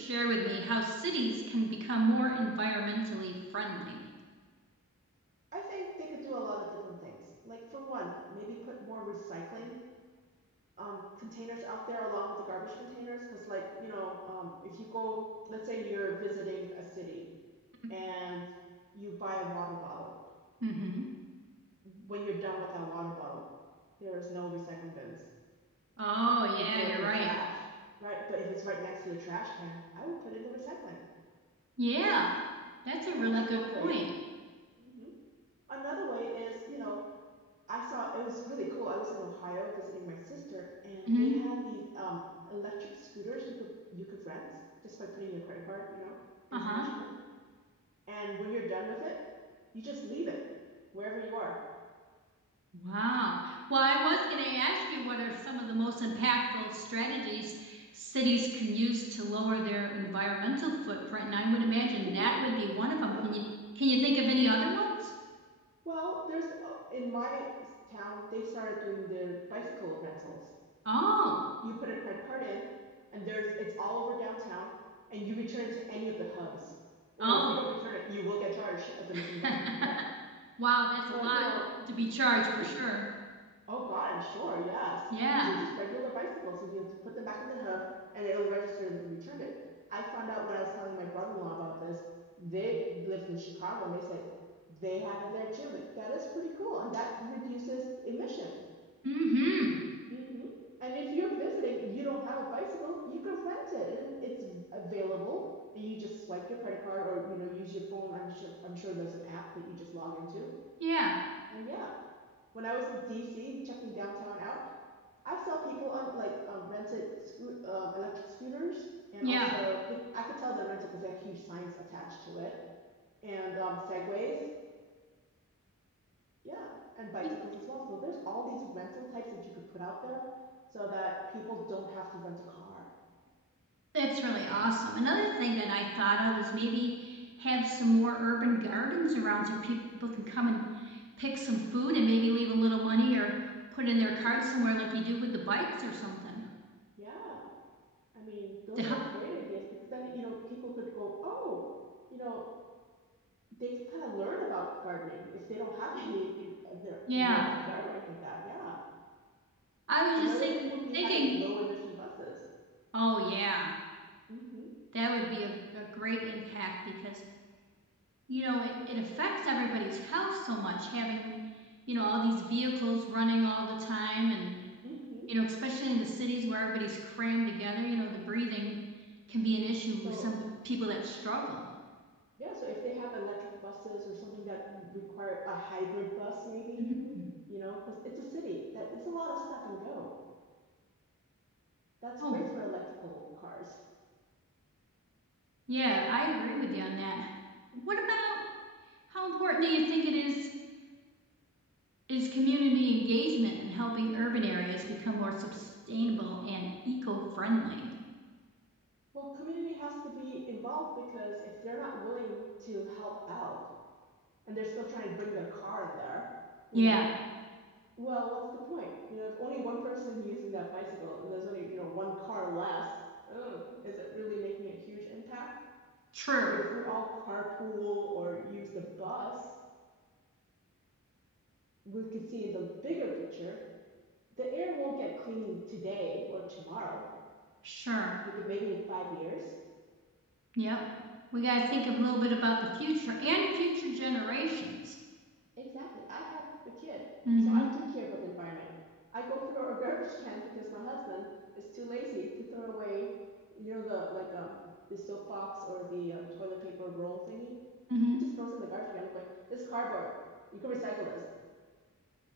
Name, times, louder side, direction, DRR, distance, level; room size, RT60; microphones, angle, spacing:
voice 1, 0.0-4.0 20.6-21.1 26.0-27.3 31.8-32.4 32.8-34.1 41.1-41.4 46.5-46.9 52.7-63.4 63.8-65.1 70.9-71.4 77.2-77.6 79.1-79.6 80.6-81.5 81.9-83.0 85.1-85.6 99.0-99.8 110.8-111.2 119.2-119.5 133.9-143.3 143.7-146.4 148.8-149.0 157.1-157.5 159.9-161.3 162.9-163.7 164.9-167.2 168.3-171.3 171.9-174.6 175.3-178.7 179.3-181.6 186.8-187.2 192.2-192.4 195.7-197.3 197.9-198.4 199.1-200.3 202.1-207.9 216.7-217.1 226.1-226.5 237.6-238.2 240.5-240.8 241.3-245.0 247.2-247.7 257.9-258.2, right 1 dB, 55° right, 0 dB, 2.4 m, -31 dB
voice 2, 5.5-9.8 10.8-17.2 17.9-18.4 18.9-20.1 21.8-23.4 24.0-25.2 26.7-27.5 28.0-31.0 33.1-34.0 34.8-35.1 35.7-37.0 37.7-44.4 44.8-46.1 46.5-47.1 48.1-49.1 49.7-50.4 50.9-51.5 54.1-54.3 62.0-62.3 63.1-63.4 65.9-67.5 67.9-70.4 71.6-72.6 73.1-74.7 75.1-76.6 77.2-80.0 81.1-81.6 82.6-82.7 83.7-87.8 88.1-89.5 89.9-92.0 92.4-94.2 94.7-98.6 100.1-100.5 100.8-105.4 105.7-110.5 111.5-111.9 112.5-114.6 115.2-117.1 117.4-118.8 119.1-122.5 123.2-124.4 126.4-130.2 130.7-132.9 144.2-144.4 147.0-147.5 148.1-149.6 149.9-151.6 152.1-152.4 153.6-158.8 160.2-162.4 164.3-164.7 174.8-175.3 180.0-180.3 182.4-183.4 183.6-186.9 187.5-190.1 192.0-193.8 197.7-197.8 209.1-213.6 214.5-216.2 216.7-217.1 218.0-218.4 218.7-222.8 223.3-225.5 226.5-229.3 231.9-233.6 234.4-237.0 238.4-239.4 245.6-246.4 246.8-247.0 247.5-248.7 249.1-251.3 251.6-253.1 253.6-254.6 254.9-257.6 258.4-259.2 259.5-260.1 260.5-261.2, right 1 dB, 35° right, -4 dB, 1.9 m, -39 dB
20.5 x 10.0 x 3.9 m, 1.5 s
head